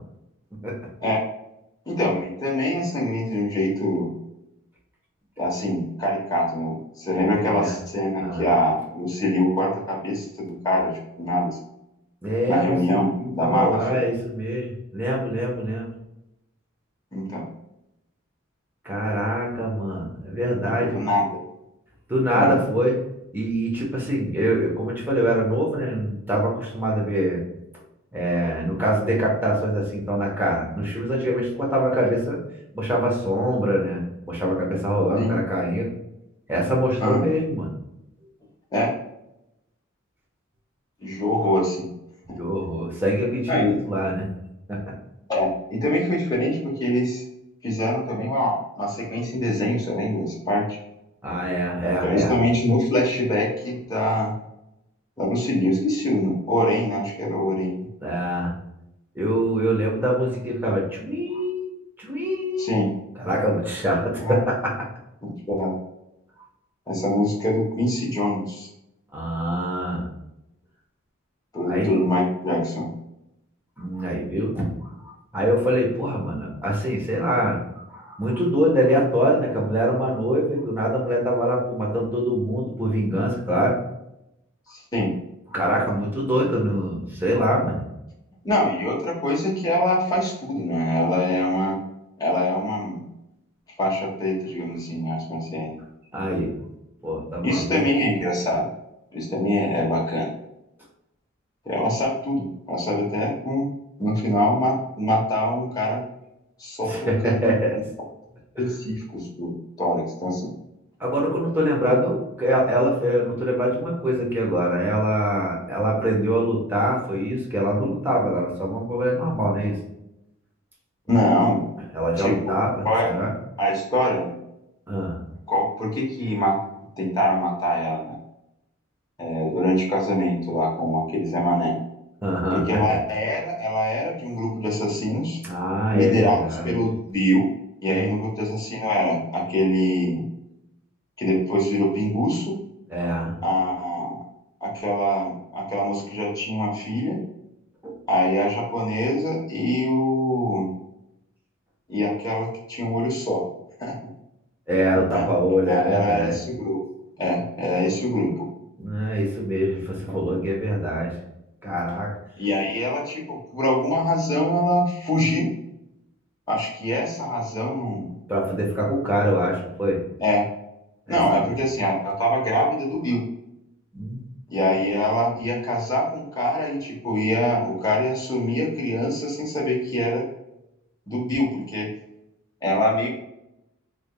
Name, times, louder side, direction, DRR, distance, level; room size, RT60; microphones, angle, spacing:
voice 1, 1.9-4.1 5.4-10.9 11.2-11.6 12.5-14.0 17.1-17.5 20.7-21.4 22.3-22.6 35.2-35.4 37.0-37.2 38.7-38.9 41.0-41.9 43.5-43.8 45.3-47.2 47.6-50.8 52.0-54.3 55.2-57.7 62.6-62.9 64.2-64.4 65.5-65.7 66.9-68.7 71.5-72.9 84.7-85.1 88.4-91.8 92.2-93.0 93.8-95.8 97.4-98.7 99.1-100.3 101.7-103.7 104.0-106.0 106.6-107.5 108.6-110.5 121.1-121.6 122.2-122.3 122.8-123.1 123.6-124.3 125.5-126.6 127.0-128.2 129.2-131.7 132.5-135.4 135.9-137.5 137.8-140.2 141.2-142.5 143.4-144.2 144.6-147.2 148.1-150.7 151.9-153.4 153.8-153.9 154.9-155.3 155.7-156.8 157.2-158.5 162.4-165.5 166.5-168.1 170.2-170.4 171.1-173.2 174.5-180.2 181.1-181.9 182.6-183.1, left 1 dB, 20° left, -3 dB, 1.0 m, -24 dB
voice 2, 7.1-7.8 8.2-8.5 12.2-15.9 18.8-21.0 22.1-22.9 23.3-27.4 28.1-32.4 32.7-34.0 34.3-35.9 36.5-37.7 42.3-44.2 44.7-44.9 51.2-52.3 58.0-58.5 59.1-61.7 62.0-62.7 63.2-64.5 69.1-70.1 71.7-72.0 73.8-74.5 75.0-77.6 77.9-83.8 85.5-87.8 96.1-96.5 97.0-97.9 106.8-107.8 111.0-119.8 121.9-123.3 124.9-125.2 132.2-132.6 135.4-136.8 137.8-138.3 142.9-143.3 147.8-148.0 154.7-156.3 158.8-161.1 161.6-162.1 168.3-170.0 171.1-171.5 173.9-174.2, equal, 10° right, -4 dB, 1.0 m, -24 dB
3.5 x 3.5 x 2.2 m, 0.83 s
head